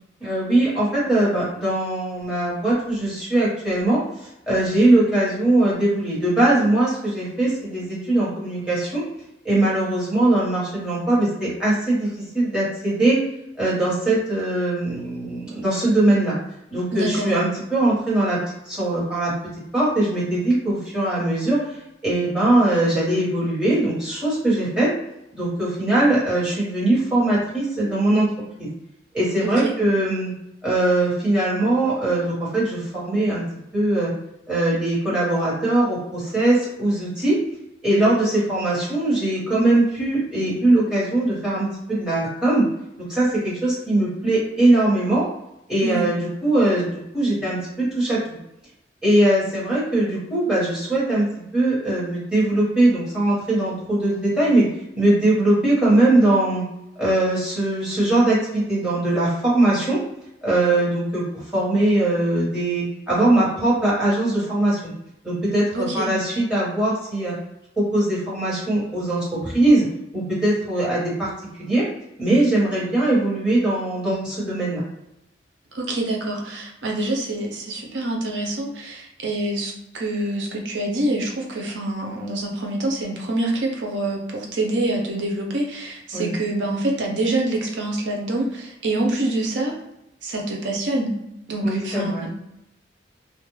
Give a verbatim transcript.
Heu, oui, en fait, heu, bah, dans ma boîte où je suis actuellement, heu, j'ai eu l'occasion, heu, d'évoluer. De base, moi, ce que j'ai fait, c'est des études en communication et malheureusement, dans le marché de l'emploi, beh, c'était assez difficile d'accéder, heu, dans cette, hem, dans ce domaine-là. Donc, heu, je suis D'accord. un petit peu rentrée dans la petite sur par la petite porte et je m'étais dit qu'au fur et à mesure et ben, heu, j'allais évoluer, donc chose que j'ai faite. Donc au final, heu, je suis devenue formatrice dans mon entreprise et c'est vrai OK. que, mmh, heu, finalement, heu, donc en fait, je formais un petit peu, heu heu, les collaborateurs aux process, aux outils et lors de ces formations, j'ai quand même pu et eu l'occasion de faire un petit peu de la com. Donc ça, c'est quelque chose qui me plaît énormément et Mmh. heu, du coup, heu, du coup, j'étais un petit peu touche à tout. Et heu, c'est vrai que du coup, bah, je souhaite un petit peu, heu, me développer, donc sans rentrer dans trop de détails, mais me développer quand même dans, heu, ce ce genre d'activité, dans de la formation, heu, donc heu, pour former, heu, des avoir ma propre a agence de formation. Donc peut-être, heu, par OK. la suite à voir si, heu, je propose des formations aux entreprises ou peut-être, heu, à des particuliers, mais j'aimerais bien évoluer dans dans ce domaine-là. OK, d'accord. Bah, déjà, c'est c'est super intéressant et ce que ce que tu as dit et je trouve que, enfin, dans un premier temps, c'est une première clé pour, heu, pour t'aider à te développer. C'est Oui. que, bah, en fait, tu as déjà de l'expérience là-dedans et en plus de ça, ça te passionne. Donc, Oui, c'est enfin, vrai.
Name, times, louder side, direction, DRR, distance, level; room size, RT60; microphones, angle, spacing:
voice 1, 0.2-4.0 4.5-9.0 9.4-13.2 13.6-16.3 16.7-18.4 18.7-19.3 19.7-21.6 22.0-24.9 25.3-28.3 28.6-28.7 29.1-30.3 30.6-33.4 33.7-34.1 34.5-37.4 37.8-42.6 43.1-45.2 45.7-48.2 49.0-51.3 51.5-54.7 54.9-56.6 57.0-60.0 60.4-64.8 65.2-67.3 67.8-69.8 70.1-71.3 71.6-71.8 72.2-74.8 86.1-86.3 91.6-92.2, right 2 dB, 5° right, -9 dB, 1.3 m, -21 dB
voice 2, 16.9-17.3 29.4-29.7 45.8-46.1 65.7-66.1 75.7-89.7 90.2-91.1 91.5-92.3, right 1 dB, 85° right, 1 dB, 0.6 m, -26 dB
2.4 x 2.1 x 3.1 m, 0.84 s
head